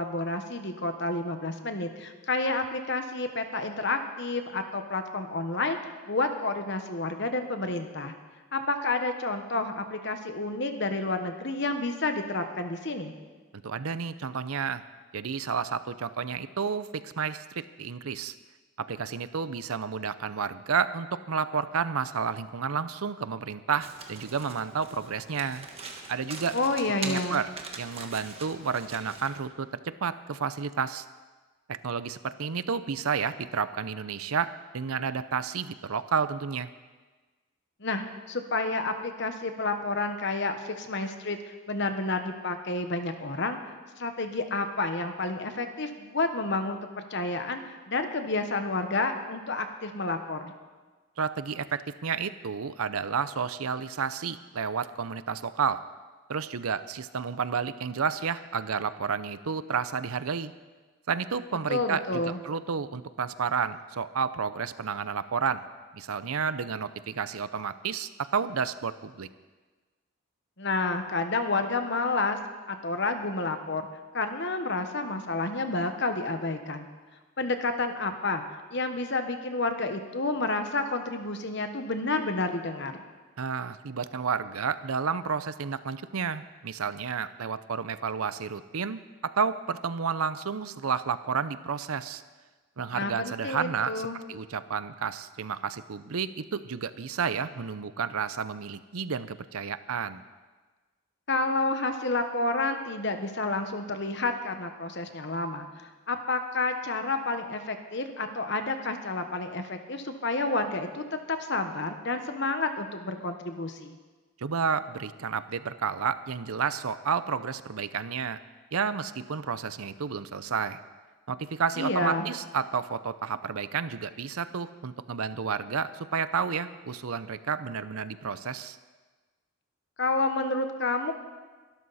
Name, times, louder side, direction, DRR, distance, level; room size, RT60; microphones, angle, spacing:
voice 1, 0.0-5.8 6.1-8.1 8.5-13.1 26.5-27.4 37.8-41.4 41.7-43.6 44.0-50.5 61.7-62.4 70.6-72.4 72.7-73.8 74.1-76.9 77.4-78.4 78.7-83.0 92.9-94.2 101.3-105.7 106.1-113.9 121.8-122.3 130.0-131.1, left 2 dB, 50° left, 7 dB, 1.3 m, -30 dB
voice 2, 13.5-14.8 15.1-18.3 18.8-25.7 26.1-26.6 27.0-27.5 27.8-31.0 31.7-36.7 51.2-55.8 56.3-60.5 61.1-65.6 65.9-69.3 83.4-92.2 92.8-100.2 114.4-118.4 118.7-120.8 121.3-128.8, right 6 dB, 80° right, 14 dB, 0.6 m, -31 dB
Domestic sounds home sounds, 23.8-29.4, right 4 dB, 25° right, 1.4 m, -42 dB
23.0 x 12.5 x 4.2 m, 1.3 s
head